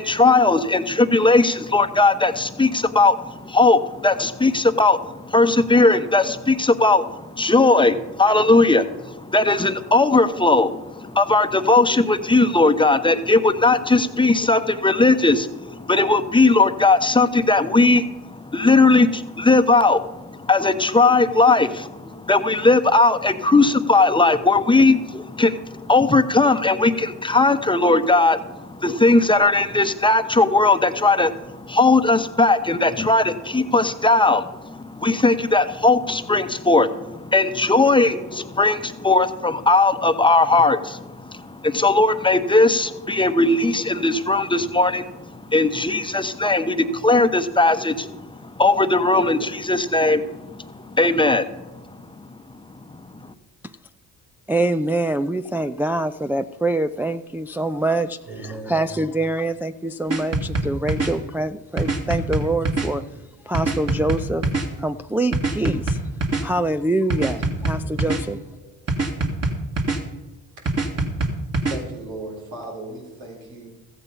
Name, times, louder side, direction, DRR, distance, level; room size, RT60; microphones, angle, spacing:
voice 1, 0.0-51.7 52.9-53.0, left 3 dB, 10° left, 9 dB, 0.9 m, -18 dB
voice 2, 54.5-63.1 63.4-64.5 64.8-66.0 66.4-68.4, right 1 dB, 5° right, 7 dB, 0.4 m, -25 dB
voice 3, 58.3-58.9 67.8-68.0 68.6-68.8 69.5-69.6 71.2-71.3 71.7-73.7, right 2 dB, 85° right, -1 dB, 3.7 m, -36 dB
sound 1, 60.1-61.1 61.8-62.9 63.5-64.7 65.3-66.4 67.1-68.2 68.9-70.0 70.7-71.8, right 3 dB, 35° right, 2.3 m, -23 dB
14.5 x 8.2 x 5.5 m, 1.0 s
supercardioid pair, 65°, 42 cm